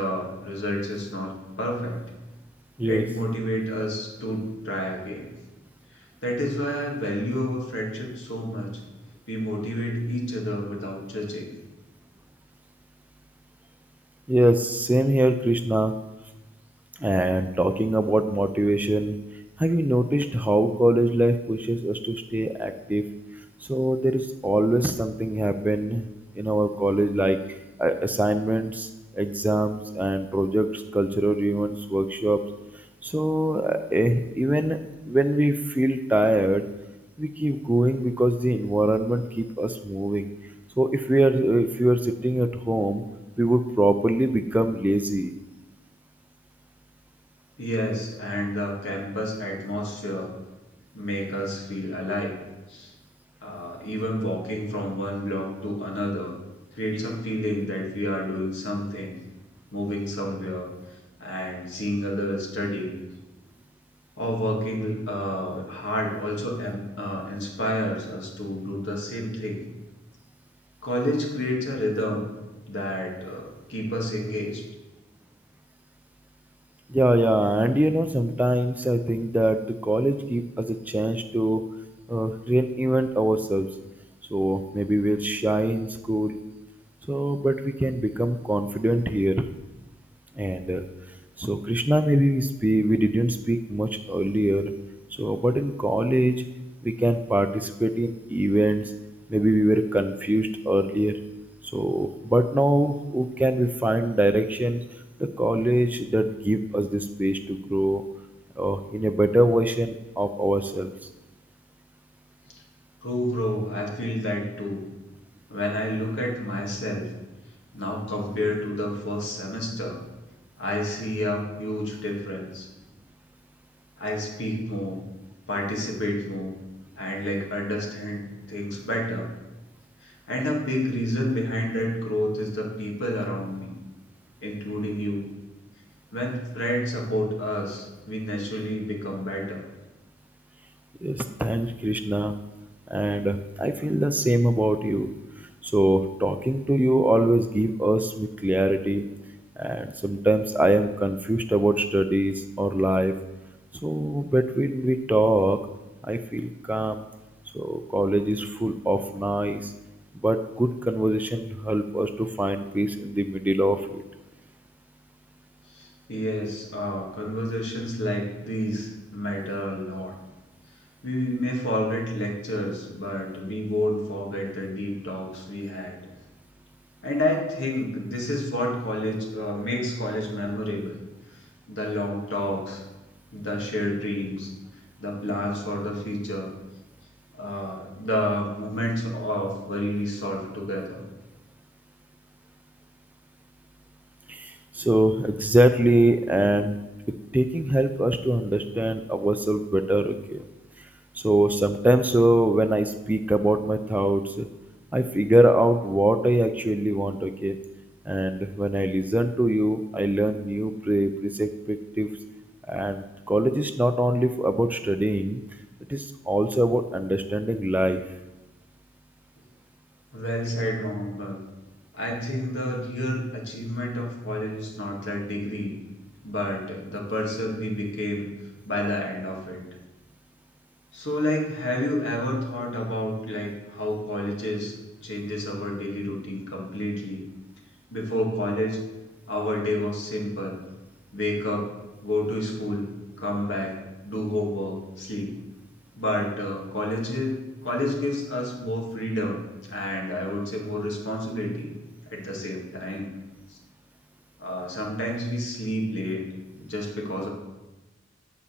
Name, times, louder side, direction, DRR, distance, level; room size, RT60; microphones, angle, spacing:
voice 1, 0.0-2.0 2.8-5.3 5.9-8.8 9.3-11.5 47.6-50.3 50.9-52.3 52.7-52.9 53.4-56.4 56.7-59.2 59.7-62.9 64.2-69.6 70.8-72.3 72.7-74.6 112.5-112.6 113.0-114.8 115.5-117.0 117.7-120.0 120.6-122.7 124.0-125.0 125.5-126.5 127.0-129.3 130.0-133.7 134.4-135.3 136.1-139.7 165.7-170.1 171.0-176.0 177.0-181.0 181.3-182.8 183.3-184.5 185.0-186.5 187.3-191.1 220.1-221.4 221.9-225.7 226.2-228.3 228.6-229.6 230.9-234.7 235.0-237.2 237.9-238.8 239.3-240.6 241.1-241.7 242.0-242.9 243.2-243.7 244.0-245.3 246.0-247.3 247.6-249.4 249.7-251.7 252.1-253.1 253.5-253.6 254.4-256.2 256.5-257.3, left 1 dB, 80° left, 0 dB, 2.0 m, -29 dB
voice 2, 14.3-15.9 17.0-19.2 19.6-23.0 23.6-26.0 26.4-27.4 27.8-32.4 33.0-34.8 35.1-36.7 37.2-40.3 40.8-43.0 43.4-45.3 76.9-81.6 82.1-83.7 84.3-86.4 87.1-89.4 90.4-90.9 91.4-94.7 95.2-96.5 96.8-98.9 99.3-101.2 101.7-104.8 105.2-108.0 108.6-110.9 141.0-142.4 142.9-145.1 145.6-149.1 149.6-153.1 153.8-155.6 156.0-157.0 157.5-159.7 160.2-164.0 194.3-196.8 197.3-200.4 200.8-200.9 201.1-204.5 204.9-207.6 208.1-212.1 212.7-215.4 215.9-218.0, right 1 dB, 10° right, 8 dB, 0.4 m, -23 dB
9.6 x 4.2 x 7.0 m, 1.1 s
head